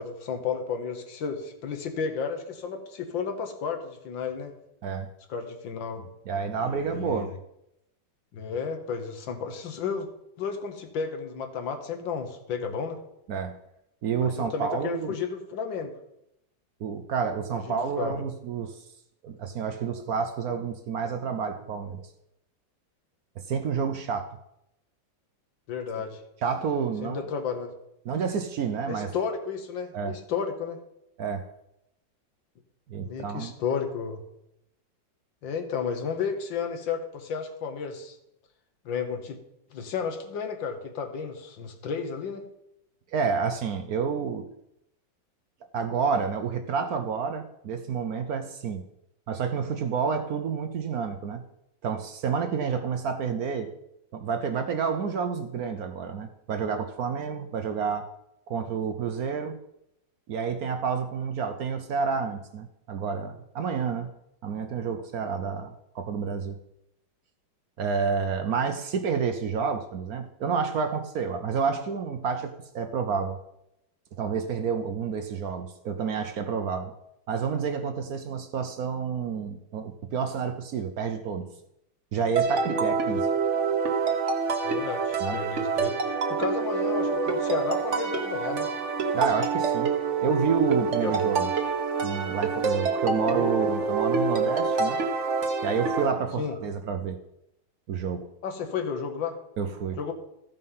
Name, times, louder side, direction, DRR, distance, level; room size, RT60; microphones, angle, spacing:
voice 1, 0.0-4.5 5.3-6.1 6.6-7.3 8.3-10.1 10.4-13.0 14.2-15.9 17.5-18.3 25.7-26.2 27.0-27.7 28.9-30.8 33.0-34.2 35.4-38.2 38.9-39.4 39.7-42.4 84.6-88.7 91.0-91.3 93.3-93.5 96.4-96.6 98.4-99.4 100.0-100.1, left 6 dB, 80° left, 6 dB, 1.9 m, -32 dB
voice 2, 6.3-7.3 13.3-13.6 14.0-15.1 16.8-18.8 19.2-22.0 23.4-24.4 26.4-27.2 28.0-29.1 29.9-30.2 31.2-31.5 32.9-33.5 43.1-44.5 45.7-48.8 49.3-51.4 51.8-53.7 54.1-58.1 58.5-59.6 60.3-64.1 64.4-66.6 67.8-73.4 74.2-76.9 77.3-81.5 82.1-83.3 85.2-85.4 89.1-89.9 90.2-91.5 92.0-95.0 95.6-97.2 97.9-98.3 99.6-100.0, right 6 dB, 65° right, 8 dB, 1.0 m, -29 dB
sound 1, 82.4-96.1, right 4 dB, 45° right, 1.2 m, -26 dB
14.0 x 5.4 x 5.5 m, 0.83 s
omnidirectional pair, 2.0 m